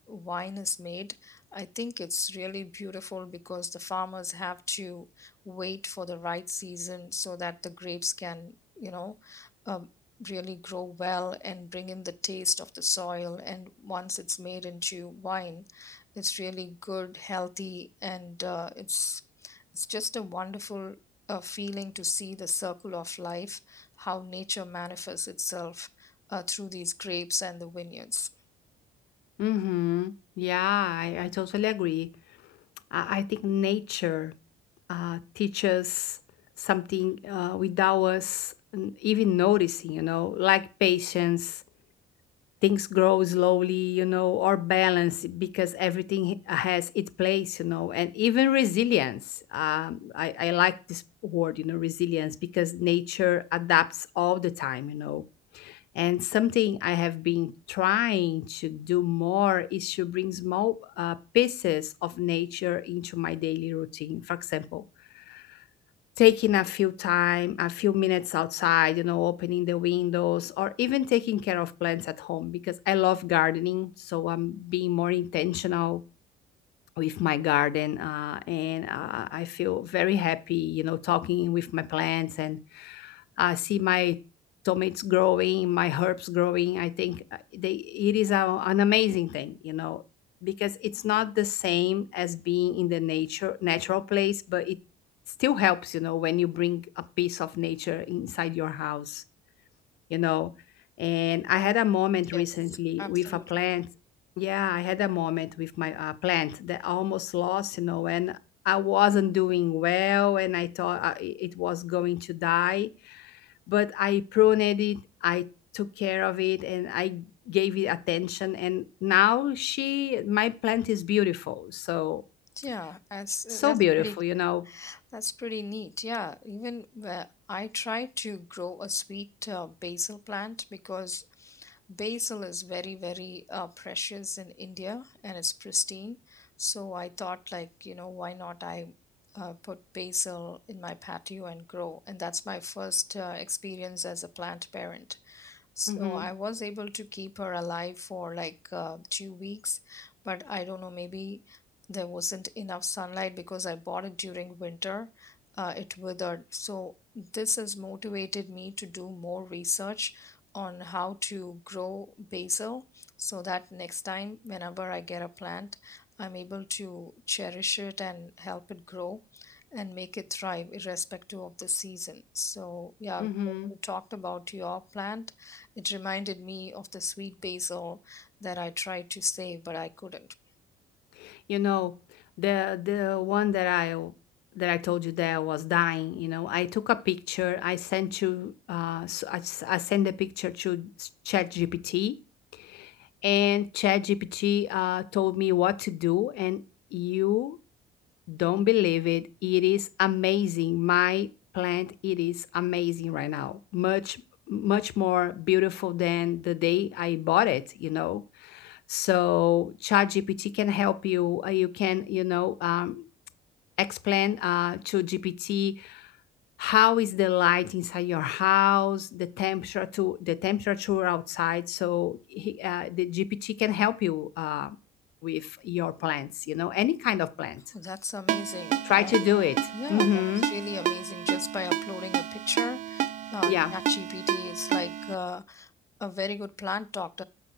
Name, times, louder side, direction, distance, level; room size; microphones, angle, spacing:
voice 1, 0.1-9.9 10.2-21.0 21.3-28.3 102.3-102.5 103.0-103.4 122.6-124.2 124.7-138.9 139.3-151.6 151.9-180.3 227.7-229.2 229.7-235.7 236.0-237.2, left 4 dB, 15° left, 0.5 m, -36 dB
voice 2, 29.4-32.1 32.9-34.3 34.9-36.2 36.6-41.6 42.6-55.2 55.5-64.8 65.1-65.6 66.2-76.0 77.0-84.2 84.6-87.2 87.5-90.0 90.4-94.8 95.4-99.2 100.1-100.5 101.0-103.9 104.4-108.4 108.6-113.4 113.7-115.5 115.7-122.2 123.5-124.7 145.9-146.3 173.2-173.7 181.2-182.0 182.4-184.1 184.5-192.1 192.5-192.9 193.2-196.6 196.9-197.6 198.3-201.3 201.5-204.2 204.5-213.1 213.8-216.1 216.6-224.8 225.2-227.6 228.8-230.5 233.5-233.7, left 14 dB, 75° left, 0.5 m, -26 dB
Ringtone, 228.3-235.1, right 10 dB, 45° right, 0.4 m, -30 dB
7.0 x 5.2 x 6.1 m
cardioid pair, 110°, 17 cm